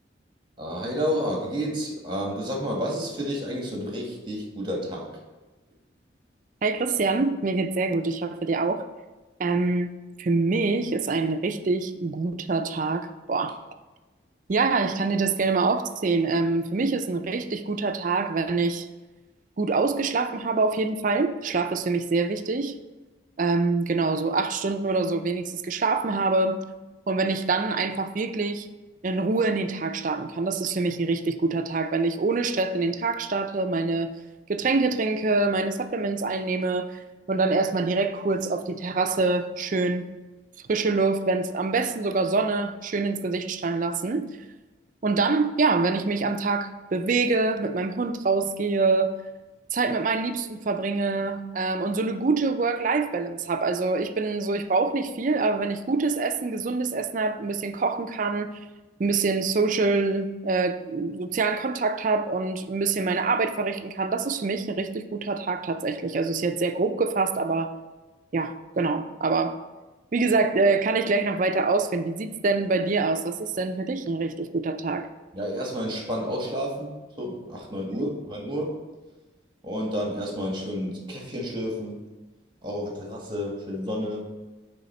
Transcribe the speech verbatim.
Ah, Hi Laura, wie geht's? Ähm, du sag mal, was ist für dich eigentlich so ein richtig guter Tag? Hi Christian, mir geht's sehr gut, ich hoffe dir auch. Ähm, für mich ist ein richtig guter Tag. Boah. Ja, ich kann dir das gerne mal aufzählen. Ähm, für mich ist ein richtig guter Tag, wenn ich gut ausgeschlafen habe, auf jeden Fall. Schlaf ist für mich sehr wichtig. Ähm, genau, so acht Stunden oder so wenigstens geschlafen habe. Und wenn ich dann einfach wirklich in Ruhe in den Tag starten kann, das ist für mich ein richtig guter Tag. Wenn ich ohne Stress in den Tag starte, meine Getränke trinke, meine Supplements einnehme und dann erstmal direkt kurz auf die Terrasse schön frische Luft, wenn es am besten sogar Sonne schön ins Gesicht strahlen lassen. Und dann, ja, wenn ich mich am Tag bewege, mit meinem Hund rausgehe, Zeit mit meinen Liebsten verbringe ähm, und so eine gute Work-Life-Balance habe. Also ich bin so, ich brauche nicht viel, aber wenn ich gutes Essen, gesundes Essen habe, ein bisschen kochen kann, ein bisschen Social, äh, sozialen Kontakt habe und ein bisschen meine Arbeit verrichten kann, das ist für mich ein richtig guter Tag tatsächlich. Also ist jetzt sehr grob gefasst, aber ja, genau. Aber wie gesagt, äh, kann ich gleich noch weiter ausführen. Wie sieht's denn bei dir aus? Was ist denn für dich ein richtig guter Tag? Ja, erstmal entspannt ausschlafen, so acht, neun Uhr, neun Uhr. Und dann erstmal ein schönes Käffchen schlürfen, auch auf der Terrasse, schöne Sonne.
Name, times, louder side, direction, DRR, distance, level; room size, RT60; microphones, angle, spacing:
voice 1, 0.6-5.1 75.3-78.8 79.6-82.0 82.6-84.3, equal, 25° right, -1 dB, 1.3 m, -30 dB
voice 2, 6.6-8.9 9.4-13.6 14.5-18.9 19.6-22.7 23.4-26.6 27.1-28.7 29.0-34.1 34.5-37.0 37.3-40.1 40.7-44.3 45.0-49.1 49.7-58.6 59.0-67.7 68.3-69.6 70.1-75.1 77.9-78.1, right 3 dB, 45° right, 9 dB, 0.4 m, -25 dB
9.7 x 3.5 x 4.2 m, 1.2 s
head